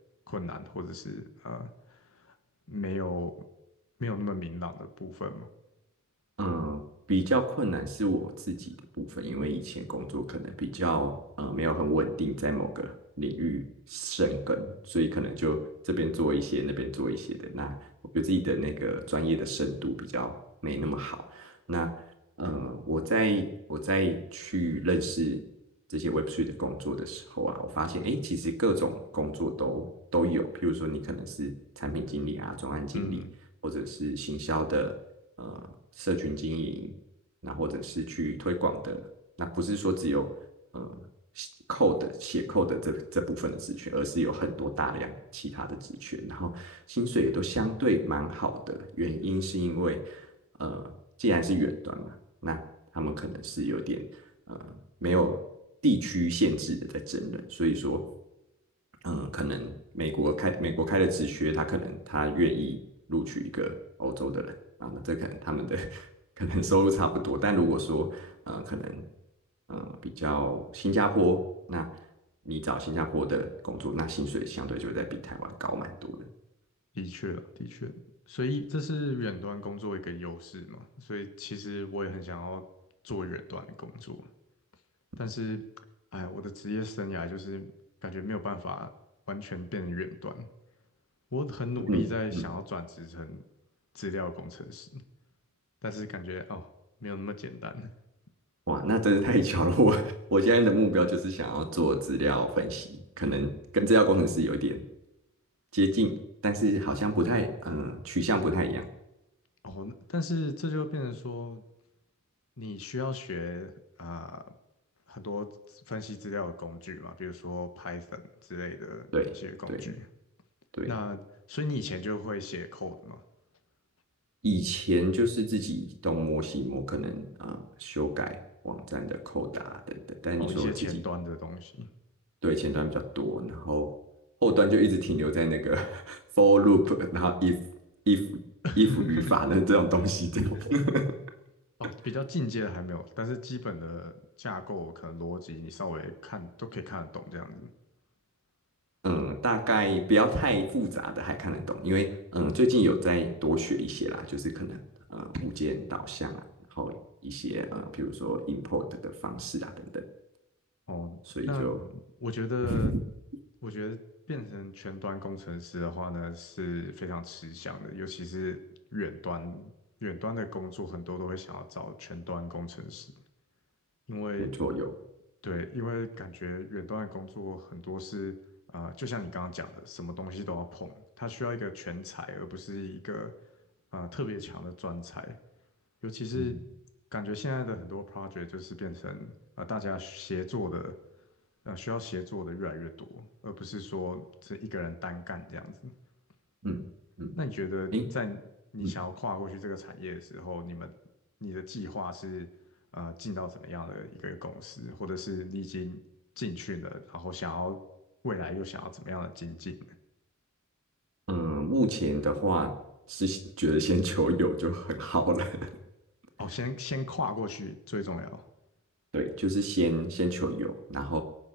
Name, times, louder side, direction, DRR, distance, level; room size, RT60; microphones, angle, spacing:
voice 1, 0.3-2.3 2.7-3.3 4.0-5.5 32.9-33.4 76.9-77.9 78.3-82.6 83.0-84.3 85.2-85.6 86.1-87.7 88.0-88.9 89.3-90.5 91.3-93.4 93.9-95.0 95.8-96.7 97.0-97.9 109.6-111.6 112.6-113.7 114.0-114.4 115.1-119.1 119.3-120.1 120.9-121.2 121.5-123.2 130.4-131.9 138.6-139.3 141.8-144.1 144.4-147.7 160.9-163.0 163.6-164.0 164.3-168.6 168.9-169.7 170.0-173.1 174.1-174.5 175.4-178.3 178.7-183.3 183.9-185.4 186.0-186.6 187.1-190.9 191.6-195.9 197.4-198.4 198.7-200.9 201.4-202.5 202.9-206.0 206.4-207.8 208.2-209.7 216.4-218.4, left 2 dB, 85° left, 9 dB, 1.5 m, -36 dB
voice 2, 6.4-6.8 7.1-13.6 13.9-17.8 18.1-20.4 20.6-21.9 22.4-25.4 25.9-29.9 30.1-33.2 33.6-34.9 35.4-35.7 36.0-36.9 37.4-39.0 39.4-40.3 40.7-41.0 41.4-50.2 50.6-50.9 51.2-52.1 52.4-52.6 52.9-54.0 54.5-55.4 55.8-58.0 59.0-62.8 63.1-64.5 64.8-66.1 66.4-69.0 69.7-71.4 71.7-71.9 72.5-76.3 91.9-92.0 92.3-92.5 98.7-104.8 105.7-106.2 106.4-108.9 119.1-119.3 119.7-119.8 120.7-120.9 124.4-128.4 128.6-130.7 132.4-133.9 134.4-137.6 138.1-138.4 138.8-141.2 149.0-154.8 155.1-156.4 156.8-156.9 157.2-160.0 161.4-161.8 162.7-163.0 174.4-174.9 186.3-186.6 196.6-196.8 197.2-197.3 197.9-198.1 198.8-198.9 211.3-212.7 213.1-215.7 219.1-221.2, right 1 dB, 80° right, 7 dB, 1.9 m, -28 dB
23.0 x 7.8 x 6.2 m, 0.89 s
head